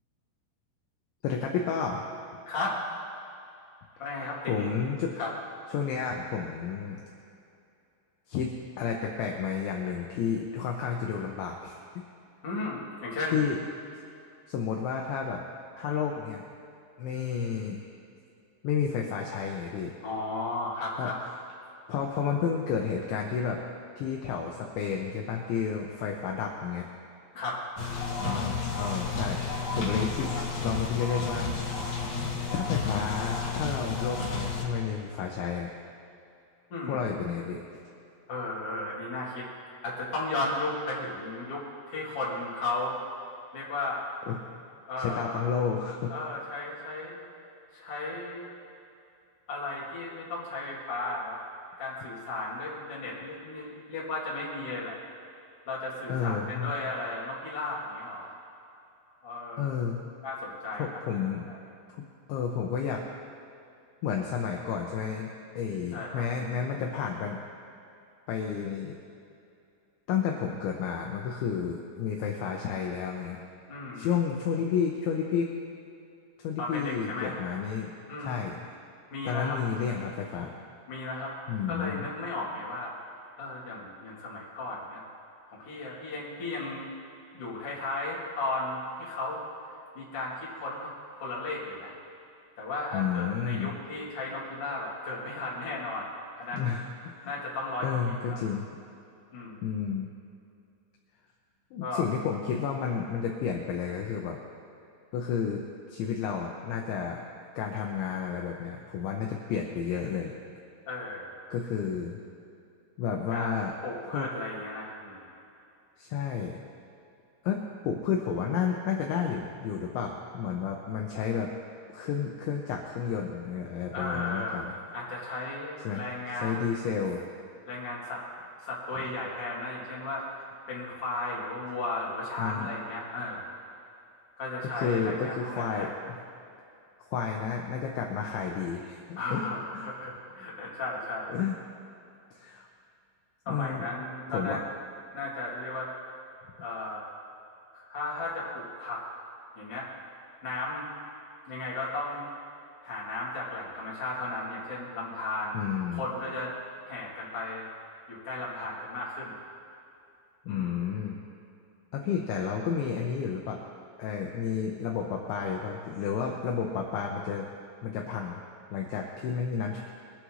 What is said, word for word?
สวัสดีครับพี่ป้อว่าไงครับเป็นผมช่วครับช่วงเนี้ยผมคิดอะไรแปลกๆมาอย่างหนึ่งที่ค่อนข้างจะดูลำบากอืมอย่างเช่นที่สมมติว่าถ้าแบบถ้าโลกเนี่ยไม่ไม่มีไฟฟ้าใช้อย่างเงี้ยพี่อ๋อครับคก็รับพอพอมันเพิ่งเกิดเหตุการณ์ที่แบบที่แถวสเปนใช่ปะที่ไฟฟ้าดับอย่างเงี้ยครับเออใช่ผมเลยคิดลองคิดเล่นๆว่าถ้าไฟฟ้าถ้าเราโลกเนี้ยไม่มีไฟฟ้าใช้อะอืมพวกเราจะเป็นยังไงพี่เออเอออันนี้น่าคิดอาจจะต้องย้อนยุคไปถึงยุคที่คนเขาเรียกว่าโอ้เออใช้เตาตั้งโลก เออใช้ใช้ใช้อะไรที่ไม่ต้องใช้ไฟฟ้าเนาะการสื่อสารด้วยอินเทอร์เน็ตนี่นี่เรียกว่าจะไม่มีเลยแหละเราจะสื่เออสารกันด้วยออะไรนกพิราบอย่างเงี้ยเหรอเออเออน่าสนใจนะผมผมเออผมก็อยากเหมือนสมัยก่อนใช่ไหมเอ้ยใช่ครับแม้แม้มันจะผ่านไปไปตั้งแต่ผมเกิดมามันก็คือมีไฟฟ้าใช้แล้วเนี่ยอืมช่วงช่วงที่พี่ช่วงที่พี่ช่วงตอนเป็ที่พี่นเด็กใช่ไหม เกิดมานี่อืมใช่มีตอนนั้นแล้วครับมีเรื่องครับไฟฟ้ามีแล้วครับอืก็เลยนึกมไม่ออกไงว่าเอออย่างอย่างสมัยก่อนเนี่ยของพี่อะพี่ยังพี่ยังอยู่ท้ายๆตอนที่เขามีการคิดค้นโทรเลขอยู่นะแต่ว่าอืถ้าเกิดในยุคมที่ใช้นกพิราบอะเกิดไม่ทันแน่นอนอันนั้นน่าจะต้องร้อยเออกว่าปีแล้วก็จริงอืมอืม ก็สิ่งที่ผมคิดว่ามันมันจะเปลี่ยนไปเลยก็คือแบบก็คือชีวิตเราอะน่าจะการทำงานอะไรแบบเนี้ยผมว่าน่าจะเปลี่ยนไปเยอะเลยเออก็คือแบบว่าการปลูกพืพวกชอะไรอย่างเงี้ยนะอืมใช่เออปลูกพืชผมว่าน่าน่าจะได้อยู่อยู่หรือเปล่าเหมือนว่ามันใช้แบบเครื่องเครื่องจักรเครื่องยนต์อะไรเออประมาณนั้นเออมากกว่าไหมอาจจะใช้ใช่ไหมแรงงาใช้น ดีเซลแรงงานสัตว์สัตว์ตัวใหญ่ๆแทนนะอย่างเช่นว่าเป็นควายหรือว่าวัวหรือว่าช้างอะไรออ่าย่างเงี้ยเออก็จะใช้ก็คือก็แรงงานคือควายพวกนั้นแทน ควายนะน่าจะกลับมาขายดี ใช่ใช่สเออมัยนั้นก็น่าผมว่าน่าจะเรียกว่าเอ่อถ้าถ้าจะปลูกผักอย่างเงี้ยน้ำยังไงก็ต้องหาน้ำจากแหล่งธรรมชาติเท่านั้นอย่างเช่นลำธารอืมคนก็จะแห่กันไปอยู่ใกล้ลำธารกันมากขึ้นอือืม มแล้วพี่แต่เราก็มีอันนี้อยู่หรือเปล่าเออมีระบบประปาอยู่ป่ะหรือว่าระบบประปามันจะมันจะพังหลังจากที่ไม่มีน้ำ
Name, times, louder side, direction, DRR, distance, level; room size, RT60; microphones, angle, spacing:
voice 1, 1.2-2.1 4.5-5.1 5.7-7.0 8.3-12.0 13.3-13.6 14.5-15.4 15.7-16.4 17.0-17.9 18.6-19.9 21.0-21.1 21.9-23.6 24.0-26.9 28.2-30.3 30.6-31.5 32.5-35.8 36.9-37.6 44.3-44.4 45.0-46.1 56.1-56.7 59.6-60.0 60.8-61.5 61.9-63.0 64.0-65.3 65.6-67.4 68.3-68.9 70.1-73.4 74.0-75.5 76.4-77.9 78.2-78.6 79.3-80.5 81.5-82.0 92.9-93.8 96.5-97.3 97.8-98.7 99.6-100.1 101.7-104.4 105.1-105.6 105.9-107.2 107.6-110.3 111.5-112.2 113.0-113.7 114.1-114.3 116.0-116.6 117.4-121.5 121.9-124.7 125.8-126.0 126.4-127.2 132.4-132.7 134.6-136.2 137.1-139.4 139.7-139.8 141.3-141.6 142.3-142.7 143.5-143.8 144.3-144.6 155.5-156.0 160.5-161.2 161.9-163.6 164.0-167.5 167.8-168.4 168.7-169.8, left 7 dB, 75° left, 1 dB, 2.9 m, -31 dB
voice 2, 2.4-2.8 4.0-4.7 5.2-5.3 12.4-13.4 20.0-21.2 27.3-27.6 36.7-37.0 38.3-39.5 39.8-41.6 41.9-43.0 43.5-44.0 44.9-45.4 46.1-47.2 47.7-48.5 49.5-51.4 51.8-55.0 55.7-58.3 59.2-59.8 60.2-61.2 61.5-61.6 65.9-66.2 73.7-74.2 76.6-77.3 78.1-78.4 79.1-79.6 80.9-81.4 81.7-82.9 83.4-85.0 85.5-86.9 87.3-89.4 89.9-91.9 92.6-96.1 96.4-96.7 97.2-98.4 99.3-99.6 101.8-102.0 110.9-111.4 113.3-115.2 123.9-124.6 124.9-126.8 127.7-128.2 128.6-130.2 130.7-133.5 134.4-135.9 139.2-141.4 143.5-144.6 145.1-145.9 146.6-147.1 147.7-149.0 149.6-149.9 150.4-150.9 151.5-152.3 152.8-155.6 155.9-156.5 156.9-157.7 158.1-159.4 160.5-160.9, left 2 dB, 35° left, -6 dB, 2.7 m, -35 dB
sound 1, 27.8-34.6, left 4 dB, 60° left, 1.8 m, -31 dB
22.5 x 12.0 x 3.2 m, 2.6 s
omnidirectional pair, 5.9 m